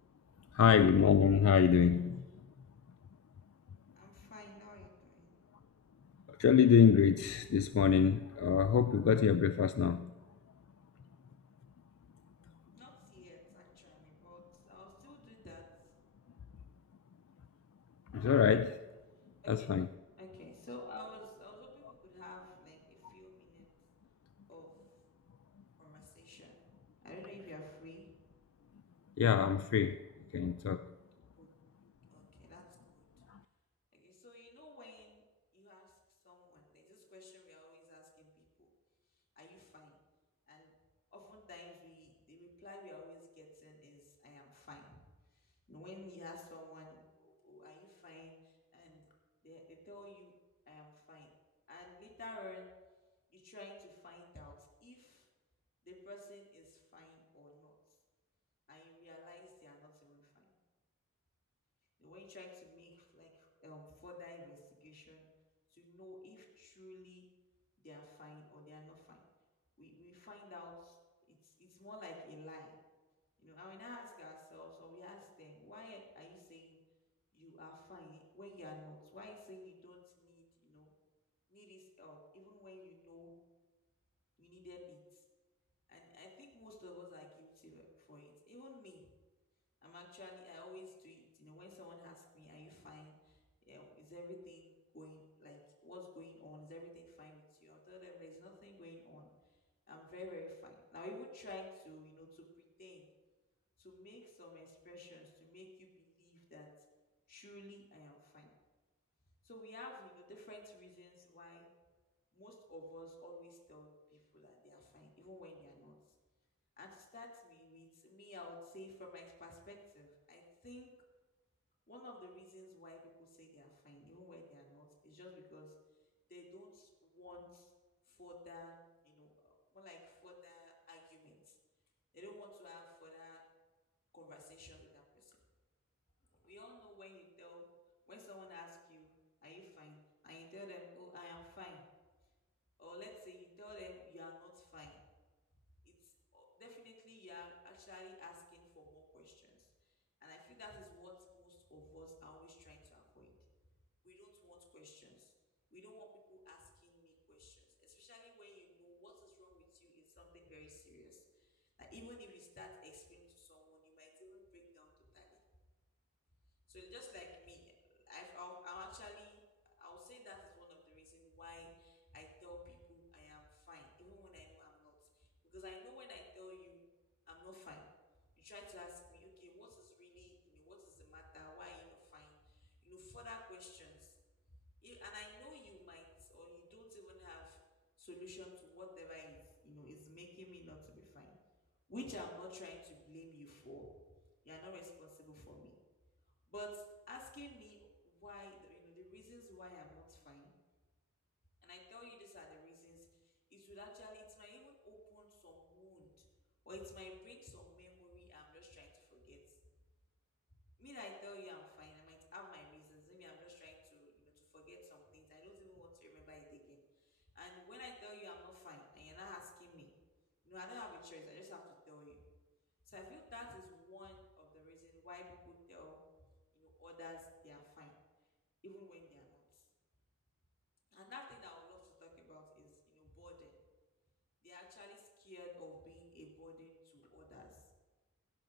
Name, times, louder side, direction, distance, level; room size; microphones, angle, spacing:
voice 1, 0.5-2.2 6.3-10.1 18.1-18.8 19.5-19.9 29.2-30.0 30.3-30.9, left 7 dB, 75° left, 0.3 m, -26 dB
voice 2, 4.0-5.4 12.7-15.7 19.4-19.8 20.2-23.7 24.5-24.7 25.8-26.6 27.0-28.1 31.4-31.5 32.1-32.7 32.9-33.0 33.9-35.2 35.5-36.0 36.2-38.7 39.4-40.0 40.5-40.7 41.1-45.0 45.4-49.1 49.4-50.3 50.7-51.3 51.7-52.7 53.3-55.3 55.8-57.7 58.7-60.6 62.0-65.3 65.7-67.2 67.8-69.2 69.8-71.0 71.3-72.7 73.4-76.8 77.3-80.9 81.5-83.3 84.4-85.0 85.9-89.1 89.8-99.3 99.9-102.4 102.8-103.1 103.8-106.7 107.3-108.5 109.4-111.7 112.3-115.9 116.8-120.9 121.9-125.7 126.3-127.7 128.1-128.8 129.0-131.5 132.1-133.4 134.1-135.3 136.3-137.7 138.1-139.1 139.4-140.0 140.2-141.8 142.8-145.0 145.8-145.9 146.3-149.7 150.2-153.3 154.0-155.3 155.7-161.5 161.8-165.3 166.7-167.7 168.1-169.4 169.7-174.9 175.4-176.8 177.3-177.9 178.4-184.1 184.8-187.6 188.0-191.3 191.9-193.9 194.4-195.7 196.5-200.5 201.6-203.0 203.5-206.2 206.7-209.4 210.8-216.8 217.1-219.9 220.4-222.2 222.9-226.0 226.5-227.9 228.6-229.4 230.9-233.6 234.4-237.6, left 2 dB, 45° left, 2.7 m, -54 dB
17.0 x 16.0 x 2.6 m
head